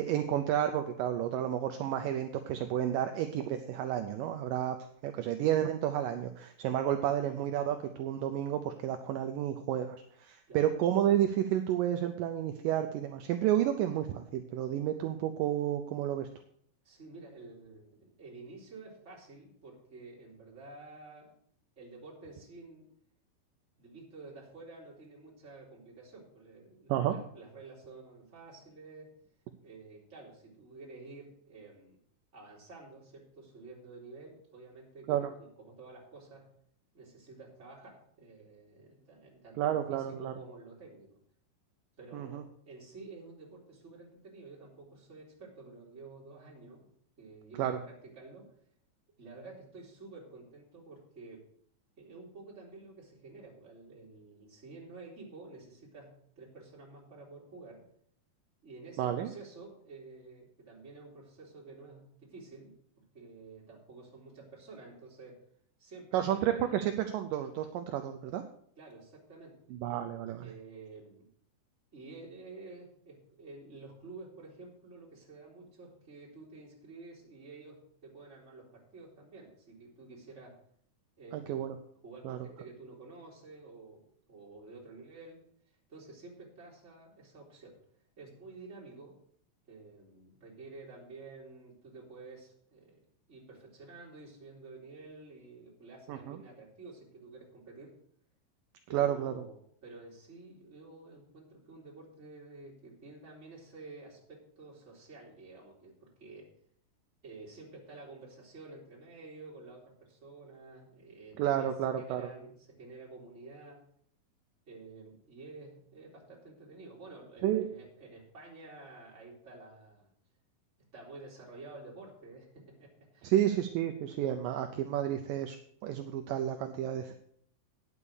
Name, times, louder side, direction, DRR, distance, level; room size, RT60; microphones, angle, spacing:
voice 1, 0.0-4.8 5.0-16.3 26.9-27.2 35.1-35.3 39.6-40.3 42.1-42.4 47.6-47.8 59.0-59.3 66.1-68.4 69.7-70.5 81.3-81.8 82.2-82.4 96.1-96.4 98.9-99.3 111.4-112.3 117.4-117.7 123.2-125.6 125.8-127.2, right 11 dB, 80° right, 7 dB, 2.1 m, -31 dB
voice 2, 16.8-21.3 21.8-22.9 23.8-29.1 29.6-32.0 32.3-36.5 36.9-41.2 42.0-46.9 47.2-48.5 49.2-51.4 52.0-57.8 58.6-62.7 63.1-65.4 65.8-66.8 68.8-69.6 70.4-71.3 71.9-80.6 81.2-81.7 82.0-85.4 85.7-87.8 88.2-89.2 89.7-93.0 93.3-98.0 98.9-106.5 107.2-113.8 114.7-120.1 120.9-123.4, right 3 dB, 20° right, -4 dB, 2.9 m, -50 dB
9.9 x 7.0 x 6.4 m, 0.65 s
omnidirectional pair, 4.3 m